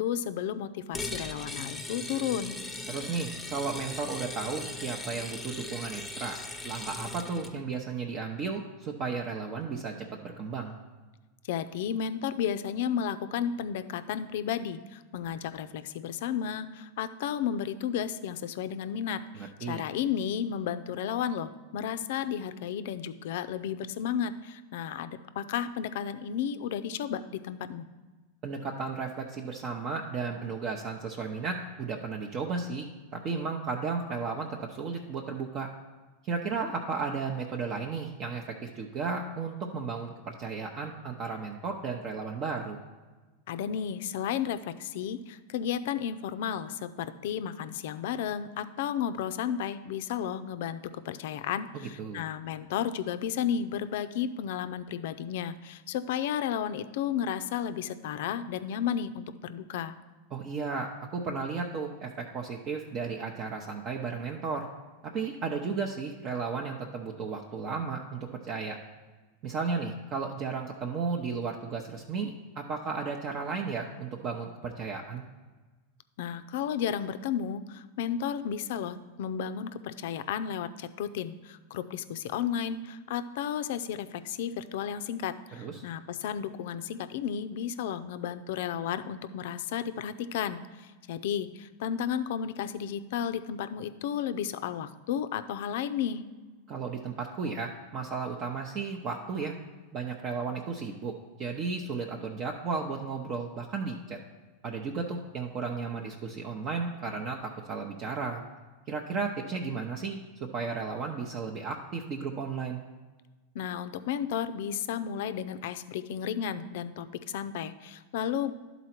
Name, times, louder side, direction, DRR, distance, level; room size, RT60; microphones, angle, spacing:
voice 1, 0.0-2.6 11.5-27.9 43.5-59.9 76.2-96.2 113.5-118.5, left 8 dB, 70° left, 11 dB, 0.4 m, -33 dB
sound 1, 0.9-7.5, left 2 dB, 10° left, 0.7 m, -39 dB
voice 2, 2.9-6.4 6.6-10.8 19.3-19.8 28.4-35.7 36.2-42.8 51.7-52.2 60.3-64.7 65.0-68.8 69.4-75.2 85.6-85.8 96.7-99.5 99.9-104.2 104.6-108.4 108.9-112.8, right 5 dB, 40° right, 1 dB, 0.7 m, -34 dB
11.0 x 4.1 x 4.4 m, 1.3 s
hypercardioid pair, 110°, 0 cm